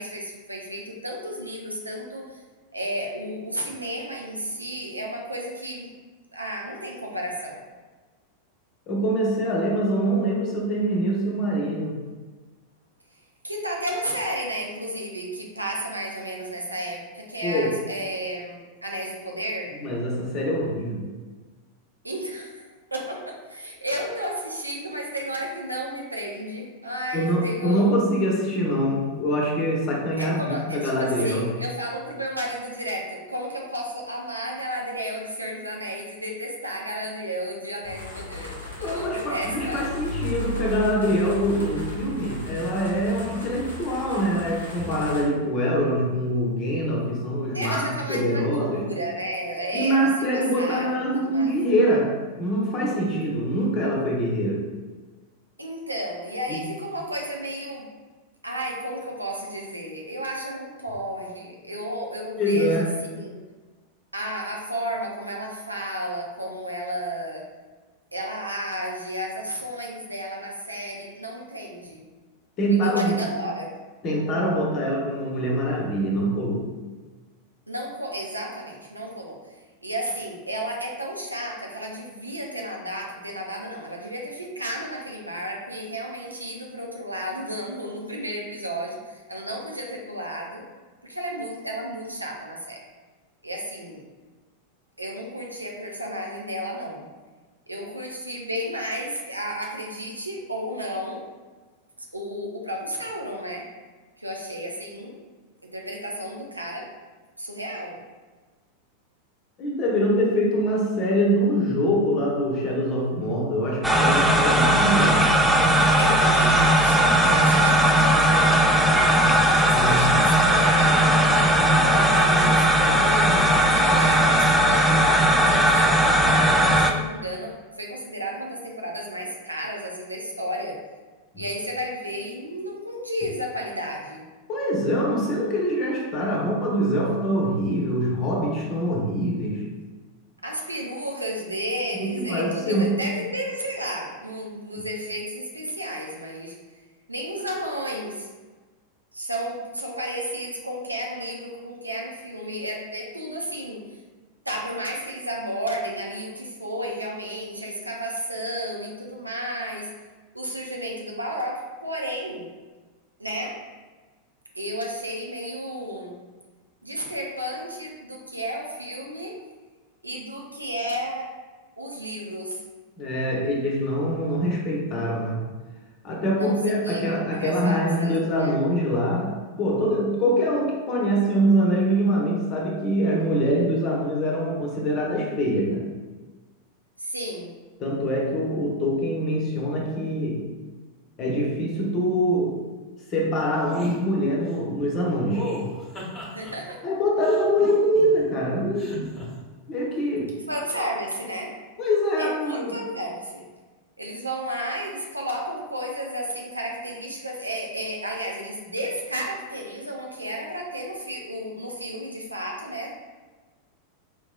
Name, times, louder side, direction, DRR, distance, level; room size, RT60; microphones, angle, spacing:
voice 1, 0.0-2.4 2.7-5.9 6.3-7.6 13.4-19.7 22.0-28.0 30.2-39.9 47.5-51.6 55.6-57.9 58.4-63.4 64.1-67.4 68.1-72.0 72.7-73.7 77.7-90.6 91.0-92.8 93.4-94.0 95.0-97.1 97.7-101.2 102.1-103.6 104.2-105.2 105.6-106.9 107.4-108.0 116.0-130.8 131.4-134.3 140.4-146.5 147.1-148.3 149.1-153.8 154.5-159.9 160.3-162.5 163.2-163.6 164.5-166.2 166.8-169.4 170.0-171.3 171.8-172.6 176.4-178.5 187.0-187.5 196.3-196.8 200.5-201.5 202.2-203.4 204.0-212.9, equal, 85° right, 0 dB, 0.5 m, -32 dB
voice 2, 8.9-12.0 17.4-17.7 19.7-21.0 27.1-31.5 38.8-48.9 49.7-54.6 62.4-62.9 72.6-73.2 74.0-76.7 109.6-115.3 119.7-120.1 131.3-131.4 134.5-139.6 141.9-143.0 173.0-175.5 176.0-185.8 187.8-190.5 191.2-192.6 193.1-195.4 196.8-199.1 199.7-200.4 201.8-202.7, equal, 35° left, -2 dB, 0.9 m, -24 dB
sound 1, 37.8-45.2, equal, 75° left, 0.7 m, -35 dB
sound 2, 113.8-126.9, right 1 dB, ahead, 0.3 m, -18 dB
sound 3, 193.7-193.9 195.3-196.5 197.2-198.2 198.8-199.3, left 1 dB, 15° left, 1.3 m, -34 dB
4.3 x 2.9 x 2.3 m, 1.3 s
figure-of-eight pair, 90°, 0 cm